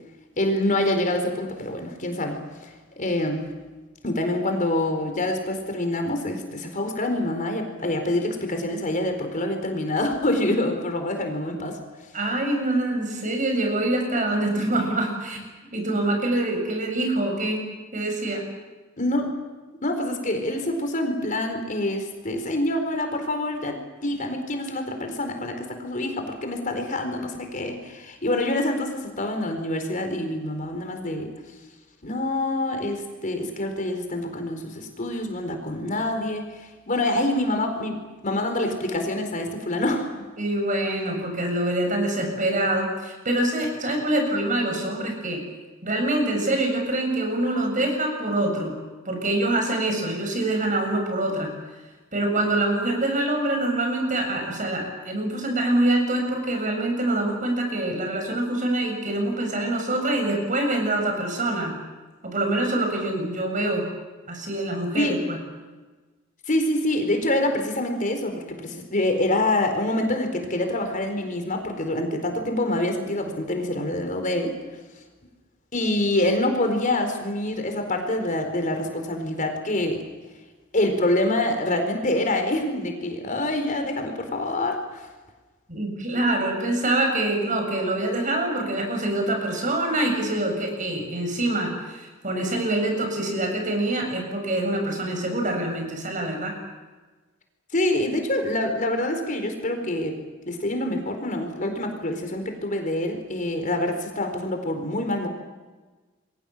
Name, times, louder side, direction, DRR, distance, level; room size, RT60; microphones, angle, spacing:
voice 1, 0.4-3.5 4.0-11.8 19.0-19.3 19.8-31.3 32.0-38.0 38.2-40.1 64.9-65.2 66.5-74.6 75.7-80.0 80.7-85.1 97.7-100.2 100.5-105.3, left 1 dB, 40° left, 5 dB, 4.4 m, -26 dB
voice 2, 12.1-15.4 15.7-17.6 17.9-18.5 40.4-45.4 45.8-48.7 49.1-51.5 52.1-61.8 62.2-63.9 64.3-65.4 85.7-96.6, right 1 dB, 40° right, 3 dB, 7.4 m, -25 dB
29.0 x 23.0 x 7.4 m, 1.3 s
head